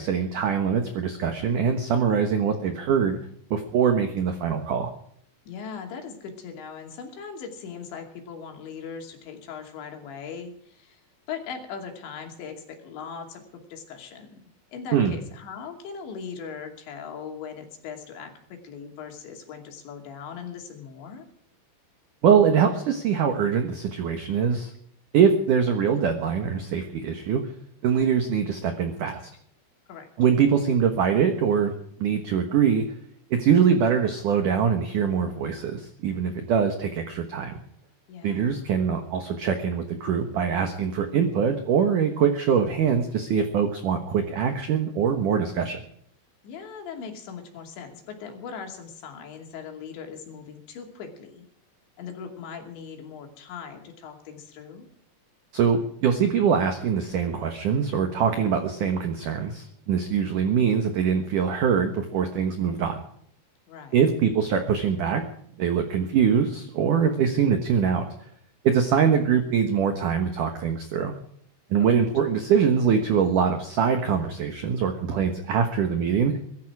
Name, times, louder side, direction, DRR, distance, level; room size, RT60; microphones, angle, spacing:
voice 1, 0.0-3.2 3.5-4.9 14.9-15.2 22.2-24.7 25.1-27.4 27.8-29.2 30.2-31.7 32.0-32.9 33.3-37.6 38.2-45.8 55.5-63.0 63.9-65.2 65.6-68.1 68.6-71.1 71.7-76.4, right 7 dB, 70° right, 6 dB, 2.0 m, -23 dB
voice 2, 5.5-11.0 11.3-14.4 14.7-21.3 29.9-30.1 38.1-38.7 46.4-51.5 52.0-54.9 63.7-64.0 71.8-71.9, left 6 dB, 65° left, 3 dB, 4.8 m, -39 dB
23.0 x 12.5 x 4.8 m, 0.67 s
omnidirectional pair, 5.6 m